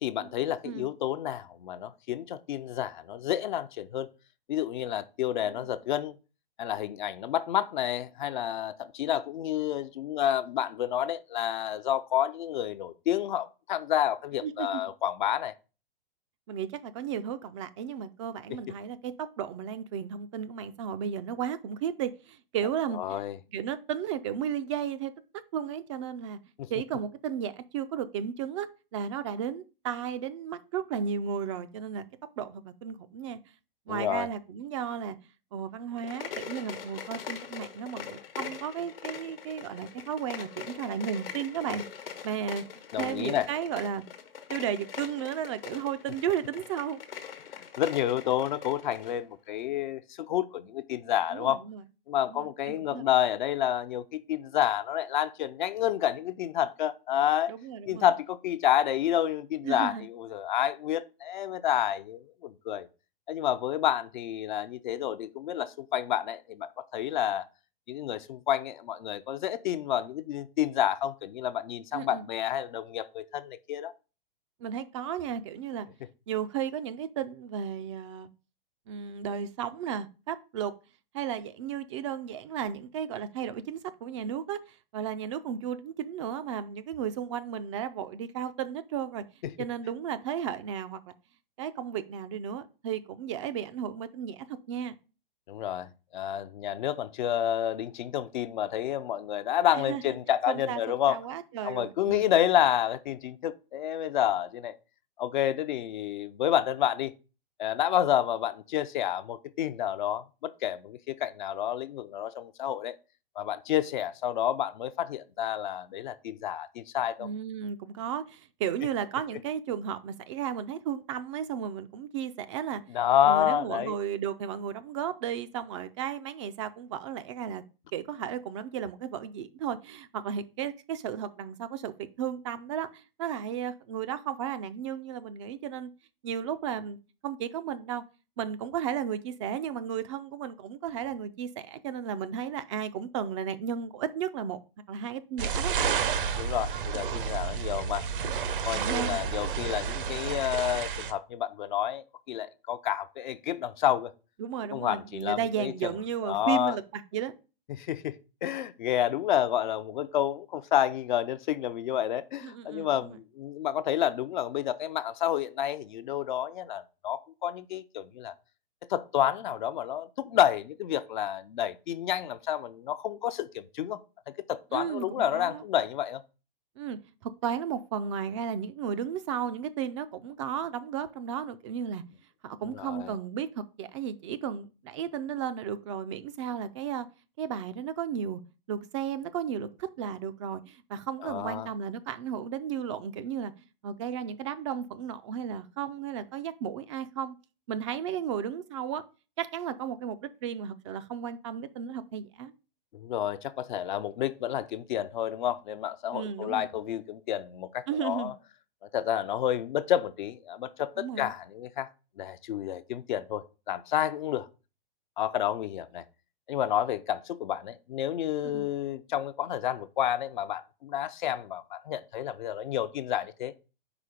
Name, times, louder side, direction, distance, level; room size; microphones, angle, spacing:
voice 1, 0.0-4.1 4.5-6.2 6.6-15.5 18.5-18.6 23.0-23.4 26.6-26.7 33.9-34.3 42.9-43.5 47.5-51.6 52.1-57.5 57.9-62.9 63.3-67.4 67.9-73.9 95.5-101.2 101.6-104.8 105.2-107.1 107.6-113.0 113.4-117.3 122.9-124.0 146.3-148.1 148.6-154.1 154.7-155.9 156.2-156.8 157.7-158.2 158.4-168.3 168.9-174.0 174.5-176.2 182.7-183.1 191.2-191.7 202.9-208.3 208.9-211.9 212.2-214.5 215.2-216.0 216.5-223.5, left 11 dB, 55° left, 0.5 m, -29 dB
voice 2, 14.4-14.8 16.5-23.2 23.5-25.1 25.5-26.4 26.7-32.0 32.4-33.4 33.9-35.2 35.5-41.8 42.2-42.6 43.0-44.1 44.5-47.0 51.3-51.8 52.3-53.0 57.5-58.1 59.6-60.0 71.9-72.2 74.6-75.9 76.3-78.3 78.9-80.7 81.1-89.2 89.6-91.1 91.6-95.0 99.7-100.1 100.5-102.2 117.2-122.8 123.2-127.6 127.9-135.9 136.2-137.0 137.2-138.0 138.4-144.6 144.9-145.8 148.7-149.2 154.4-157.3 162.4-163.2 174.7-175.6 176.8-182.0 182.4-187.1 187.4-188.4 188.7-193.5 193.8-197.4 197.7-199.0 199.4-202.5 206.1-206.7 207.9-208.3 211.0-211.3 218.4-218.7, right 8 dB, 35° right, 0.4 m, -34 dB
sound 1, 35.9-49.2, left 8 dB, 75° left, 1.1 m, -42 dB
sound 2, 145.4-151.1, right 7 dB, 65° right, 0.8 m, -30 dB
5.0 x 3.8 x 5.0 m
hypercardioid pair, 120°, 29 cm